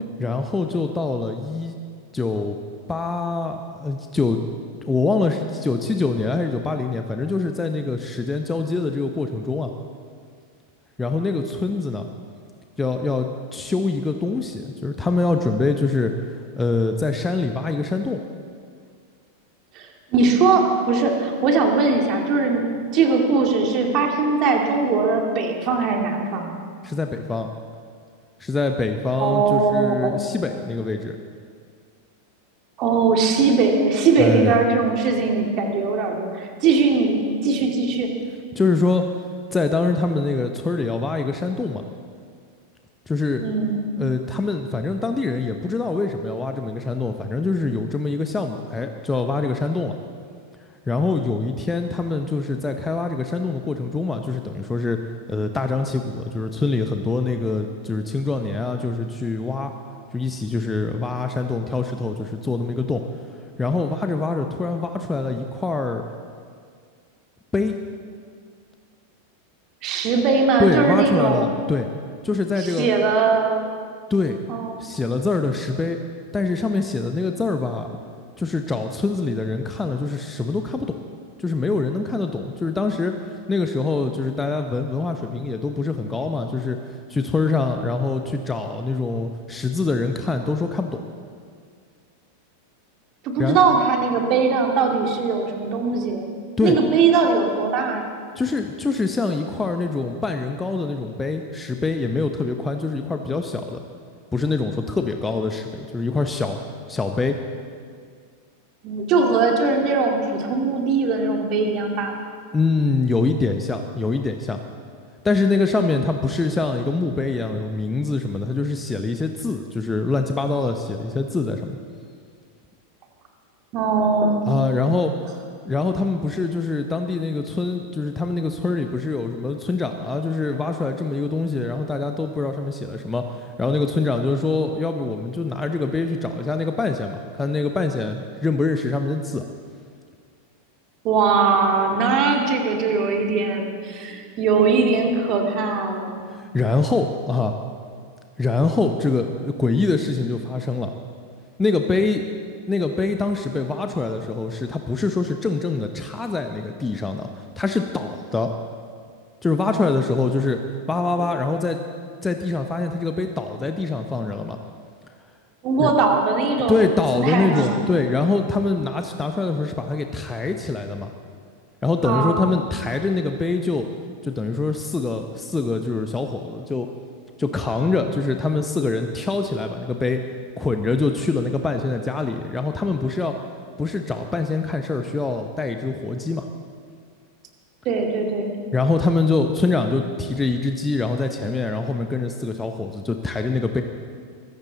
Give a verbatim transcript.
然后就到了一九八九，我忘了是一九七九年还是一九八零年，反正就是在那个时间交接的这个过程中啊，然后那个村子呢，要要修一个东西，就是他们要准备就是呃在山里挖一个山洞。你说不是？我想问一下，就是这个故事是发生在中国的北方还是南方？是在北方，是在北方，就是西北那个位置。哦，西北，西北那边这种事情感觉有点多。继续，你继续继续。就是说，在当时他们那个村里要挖一个山洞嘛，就是、嗯、呃，他们反正当地人也不知道为什么要挖这么一个山洞，反正就是有这么一个项目，哎，就要挖这个山洞了。然后有一天，他们就是在开挖这个山洞的过程中嘛，就是等于说是呃大张旗鼓的，就是村里很多那个就是青壮年啊，就是去挖，就一起就是挖山洞、挑石头，就是做那么一个洞。然后挖着挖着，突然挖出来了一块碑，石碑吗？对，就是、挖出来了，对，就是在这个写了，对，哦、写了字儿的石碑，但是上面写的那个字儿吧。就是找村子里的人看了，就是什么都看不懂，就是没有人能看得懂。就是当时那个时候，就是大家文文化水平也都不是很高嘛，就是去村上，然后去找那种识字的人看，都说看不懂。就不知道他那个碑上到底是有什么东西，那个碑到底有多大呀？就是就是像一块那种半人高的那种碑，石碑也没有特别宽，就是一块比较小的，不是那种说特别高的石碑，就是一块小小碑。就和就是那种普通墓地的那种碑一样大。嗯，有一点像，有一点像，但是那个上面它不是像一个墓碑一样有名字什么的，它就是写了一些字，就是乱七八糟的写了一些字在上面。哦。啊，然后，然后他们不是就是当地那个村，就是他们那个村里不是有什么村长啊，就是挖出来这么一个东西，然后大家都不知道上面写了什么，然后那个村长就说，要不我们就拿着这个碑去找一下那个半仙吧，看那个半仙认不认识上面的字。哇，那这个就有一点，有一点可怕。然后啊，然后这个诡异的事情就发生了，那个碑。那个碑当时被挖出来的时候，是它不是说是正正的插在那个地上的，它是倒的，就是挖出来的时候就是挖挖挖，然后在在地上发现它这个碑倒在地上放着了嘛，卧倒的那种，对，倒的那种，对，然后他们拿拿出来的时候是把它给抬起来的嘛，然后等于说他们抬着那个碑就就等于说四个四个就是小伙子就就扛着，就是他们四个人挑起来把这个碑。捆着就去了那个半仙的家里，然后他们不是要不是找半仙看事儿需要带一只活鸡嘛？对对对。然后他们就村长就提着一只鸡，然后在前面，然后后面跟着四个小伙子就抬着那个碑，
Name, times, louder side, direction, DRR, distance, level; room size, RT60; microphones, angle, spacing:
voice 1, 0.2-1.8 2.1-2.6 2.9-4.4 4.8-9.7 11.0-12.1 12.8-18.2 26.8-27.5 28.4-31.2 34.2-34.6 38.5-39.1 39.5-41.8 43.1-43.4 44.0-49.9 50.9-55.0 55.3-59.7 60.1-63.0 63.6-66.0 67.5-67.8 70.6-71.9 72.2-72.9 74.1-74.4 74.8-76.0 76.3-77.9 78.4-81.0 81.4-86.8 87.1-91.0 93.4-93.6 96.6-96.8 98.4-103.8 104.3-106.6 106.9-107.4 112.5-114.6 115.2-121.8 124.5-125.1 125.6-139.4 146.3-147.6 148.4-150.9 151.6-152.2 152.7-157.3 157.6-158.5 159.4-160.6 160.9-161.8 162.2-164.6 165.8-165.9 166.7-171.1 171.8-173.9 174.2-176.9 177.4-180.2 180.6-183.4 183.8-186.5 188.7-193.8, left 3 dB, 10° left, 5 dB, 0.9 m, -24 dB
voice 2, 19.7-22.7 22.9-26.6 29.2-30.2 32.8-38.1 43.4-43.8 69.8-71.5 72.6-73.7 74.5-74.7 93.2-96.3 96.6-98.1 108.8-112.1 123.7-124.5 141.0-146.3 165.6-167.8 172.0-172.4 187.9-188.5, right 4 dB, 35° right, 2 dB, 2.4 m, -20 dB
23.5 x 14.5 x 4.1 m, 2.1 s
figure-of-eight pair, 90°, 0 cm